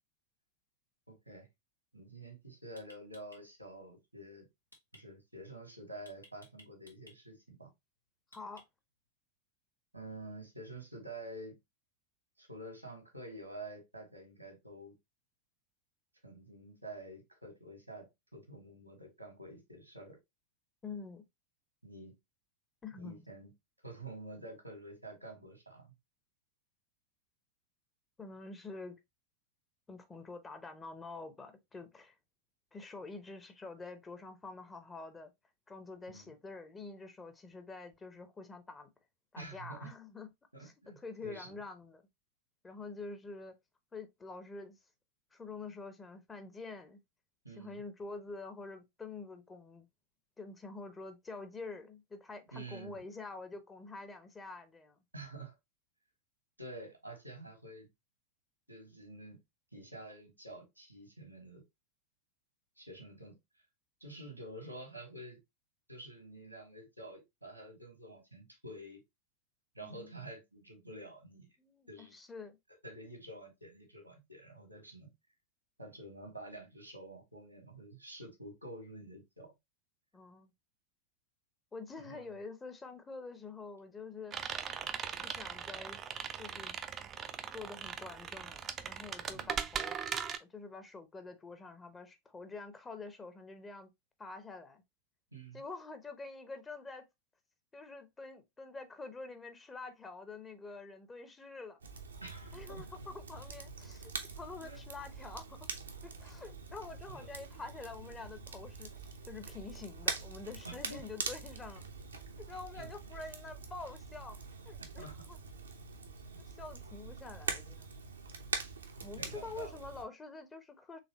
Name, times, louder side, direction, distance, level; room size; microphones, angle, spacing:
voice 1, 1.1-1.5 1.9-4.5 4.9-7.7 9.9-11.6 12.4-14.9 16.2-20.2 21.8-22.1 23.0-23.5 23.8-25.9 36.1-36.3 39.4-39.9 40.5-41.5 47.4-47.8 52.5-53.0 55.1-55.6 56.6-57.9 58.7-59.4 59.7-61.6 62.8-63.4 64.0-65.4 65.9-69.0 69.7-71.5 71.9-72.2 72.8-75.1 75.8-79.5 82.0-82.4 89.3-89.5 95.3-95.6 102.2-102.8 104.6-104.8 107.1-107.3 110.7-111.0 112.8-112.9 115.0-115.1 119.2-119.7, right 1 dB, 90° right, 1.7 m, -48 dB
sound 1, 2.1-2.3 2.8-3.4 4.7-5.0 6.0-7.2 8.3-8.9, left 1 dB, 85° left, 1.1 m, -58 dB
voice 2, 8.3-8.6 20.8-21.3 22.8-23.2 28.2-29.0 29.9-32.2 32.7-35.3 35.7-38.9 39.3-40.3 40.6-42.0 42.6-43.5 43.9-44.8 45.3-47.0 47.5-49.9 50.4-55.0 69.8-70.1 71.6-72.6 80.1-80.5 81.7-84.3 85.2-86.8 87.5-90.0 90.4-93.9 94.2-94.8 95.5-97.1 97.7-101.8 102.5-105.7 106.0-111.9 112.4-114.4 114.6-115.4 116.5-117.9 119.0-121.0, left 3 dB, 15° left, 0.7 m, -47 dB
sound 2, 84.3-90.4, right 7 dB, 25° right, 0.5 m, -39 dB
Crackle, 101.8-120.0, right 4 dB, 70° right, 0.7 m, -44 dB
4.1 x 3.4 x 2.9 m
figure-of-eight pair, 90°, 0 cm